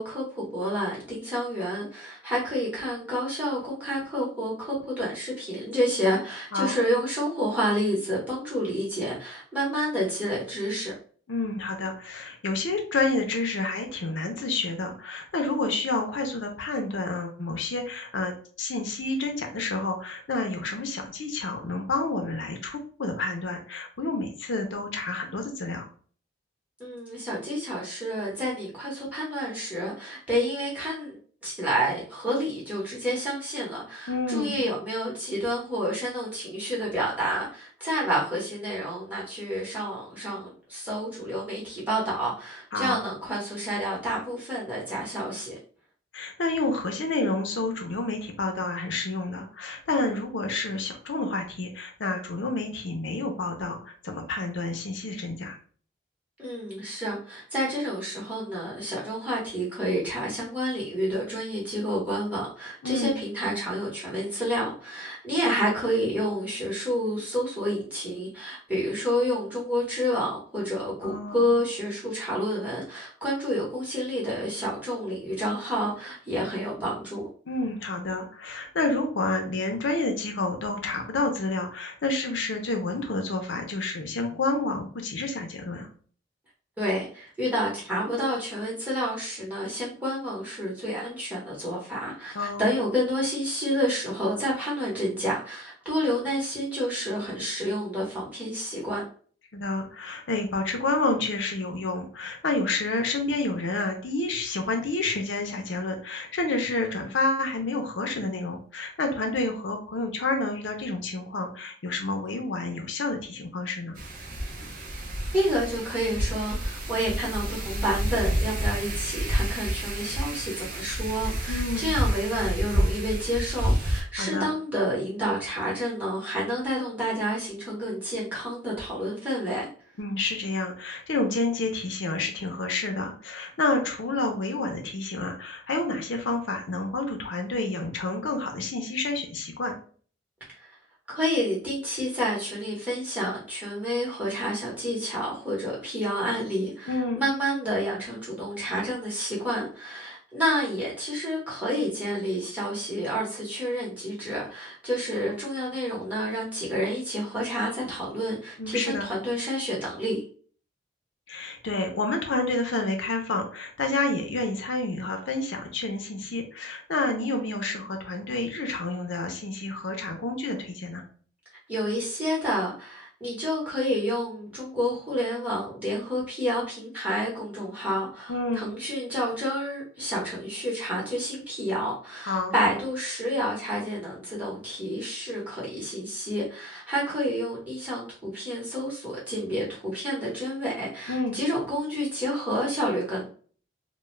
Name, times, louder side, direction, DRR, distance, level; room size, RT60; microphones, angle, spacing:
voice 1, 0.0-10.9 26.8-31.1 31.4-45.6 56.4-77.2 86.8-99.0 115.3-129.7 141.1-160.2 171.7-193.3, equal, 10° right, -6 dB, 1.0 m, -29 dB
voice 2, 11.3-18.3 18.6-25.9 34.1-34.6 42.7-43.0 46.1-55.6 62.8-63.2 71.0-71.6 77.5-85.9 92.3-92.7 99.5-114.0 121.5-121.9 124.2-124.5 130.0-139.8 146.9-147.2 158.6-159.1 161.3-171.0 178.3-178.7 182.2-182.5 191.1-191.4, left 3 dB, 85° left, 3 dB, 0.6 m, -29 dB
Wind, 114.0-124.0, equal, 45° right, 0.6 m, -29 dB
2.3 x 2.1 x 3.1 m, 0.43 s
head